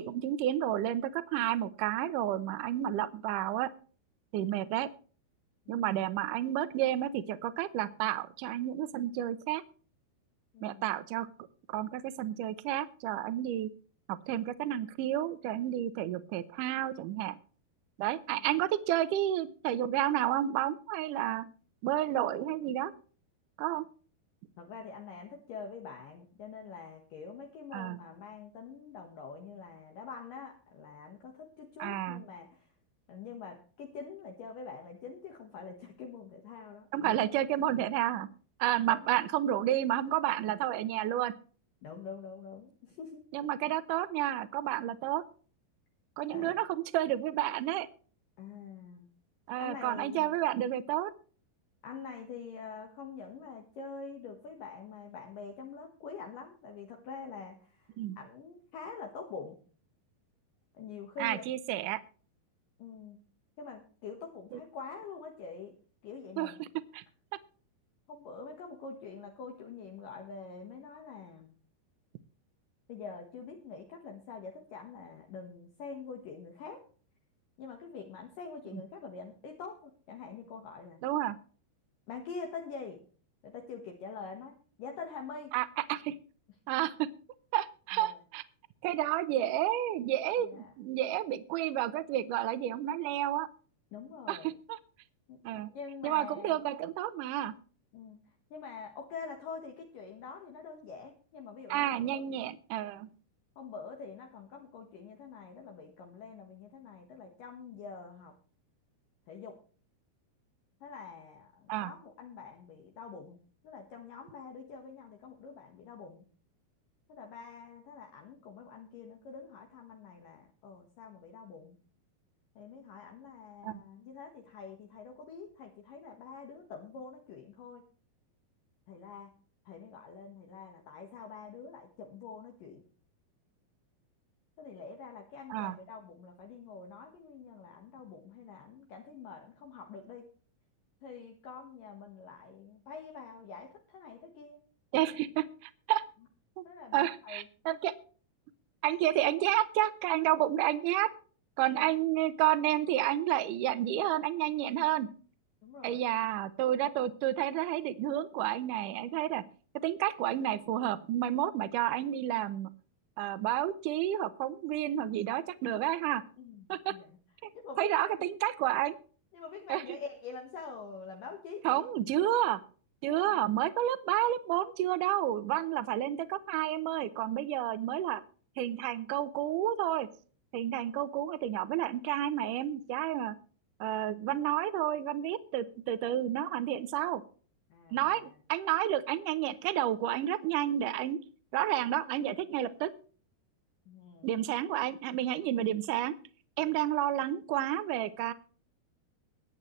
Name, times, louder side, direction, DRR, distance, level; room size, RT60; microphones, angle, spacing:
voice 1, 0.0-3.7 4.3-4.9 5.7-9.6 10.6-11.3 11.7-13.7 14.1-17.4 18.0-21.4 21.8-22.9 23.6-23.9 27.7-28.0 31.8-32.2 36.9-38.3 38.6-41.3 43.3-45.2 46.2-47.9 49.5-51.1 58.0-58.2 61.2-62.0 64.5-64.6 66.4-66.7 66.9-67.0 81.0-81.4 85.5-86.1 86.7-87.1 87.5-88.4 88.8-93.5 94.3-94.8 95.4-95.7 96.0-97.5 101.7-103.1 111.7-111.9 123.6-123.8 135.5-135.8 144.9-146.1 146.6-146.7 146.9-147.9 148.8-151.1 151.6-155.1 155.8-159.4 159.8-162.7 163.2-166.2 166.7-166.9 167.4-167.5 167.8-169.0 169.7-169.8 171.6-172.6 173.0-178.2 178.6-180.1 180.5-183.4 183.8-187.2 187.9-191.2 191.5-192.9 194.2-196.1 196.6-198.3, right 13 dB, 75° right, 13 dB, 2.0 m, -30 dB
voice 2, 5.7-6.0 10.5-10.8 18.3-18.5 24.6-32.7 33.1-37.3 38.9-39.1 41.8-43.3 46.3-46.6 48.4-49.1 49.6-50.4 51.8-59.5 60.7-61.4 62.8-63.2 63.6-65.7 66.0-66.6 68.1-71.5 72.9-76.8 77.6-81.0 82.1-83.0 83.4-85.5 87.9-88.2 90.4-90.7 93.9-94.5 95.3-96.6 97.9-98.2 98.5-102.2 103.6-108.3 109.3-109.6 110.8-113.4 113.6-116.2 117.1-121.8 122.6-127.8 128.9-129.3 129.7-132.8 134.6-140.3 141.0-144.6 146.6-147.5 151.8-151.9 155.6-156.0 166.4-167.2 167.6-168.2 169.3-171.9 173.3-173.4 187.7-188.4 193.9-194.3, left 5 dB, 65° left, 2 dB, 2.8 m, -46 dB
23.0 x 8.5 x 3.1 m, 0.42 s
omnidirectional pair, 4.6 m